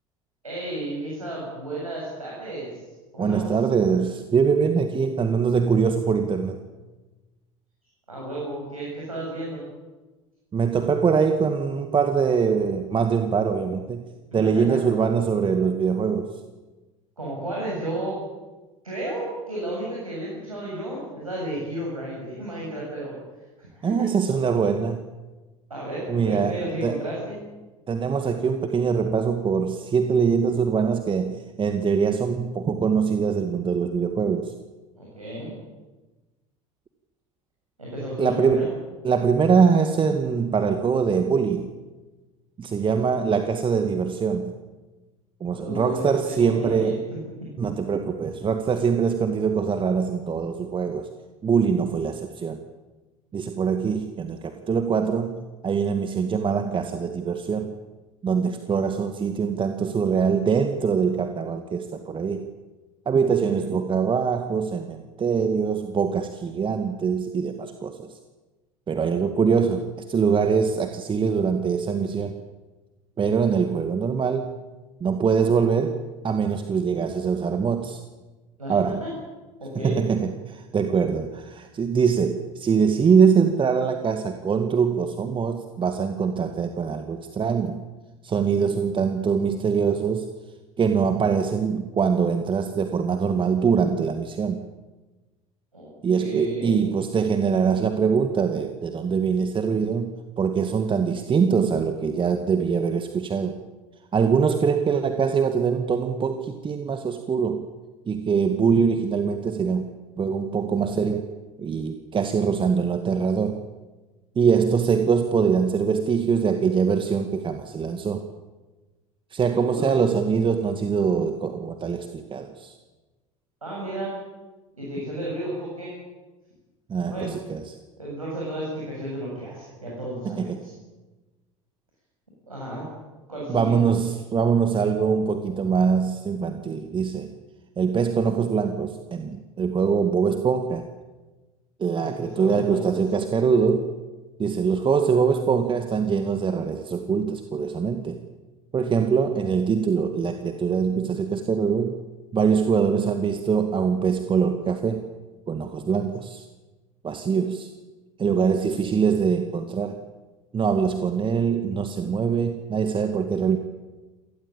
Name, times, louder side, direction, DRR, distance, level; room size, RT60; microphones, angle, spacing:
voice 1, 0.4-2.8 3.1-3.6 8.1-9.6 14.4-14.5 17.2-18.2 18.8-23.1 23.6-24.1 25.7-27.4 35.0-35.6 37.8-38.7 45.5-47.0 63.1-63.7 78.6-78.7 79.0-79.1 79.6-80.0 95.7-96.8 119.4-119.9 123.6-124.1 124.8-125.9 127.1-127.3 128.0-130.7 132.5-132.9 133.3-133.8 142.0-143.0, right 1 dB, 90° right, -4 dB, 7.7 m, -33 dB
voice 2, 3.2-6.6 10.5-14.1 14.3-16.3 23.8-25.0 26.1-26.6 26.8-27.0 27.9-34.5 38.2-38.7 39.0-41.7 42.6-44.5 45.4-47.0 47.6-51.1 51.4-52.6 53.3-57.7 58.2-62.5 63.1-68.2 68.9-72.3 73.2-74.6 75.0-78.0 78.7-79.0 79.8-87.8 88.2-90.3 90.8-94.6 96.0-103.6 104.1-107.7 108.1-109.8 110.2-111.3 111.6-113.6 114.4-118.2 119.3-122.8 126.9-127.8 130.3-130.6 133.5-137.3 137.8-140.9 141.8-143.9 144.4-148.2 148.7-152.0 152.3-155.1 155.5-156.5 157.0-157.7 158.2-160.0 160.5-163.6, right 6 dB, 30° right, 7 dB, 2.1 m, -23 dB
28.0 x 19.0 x 8.8 m, 1.2 s
figure-of-eight pair, 70°, 17 cm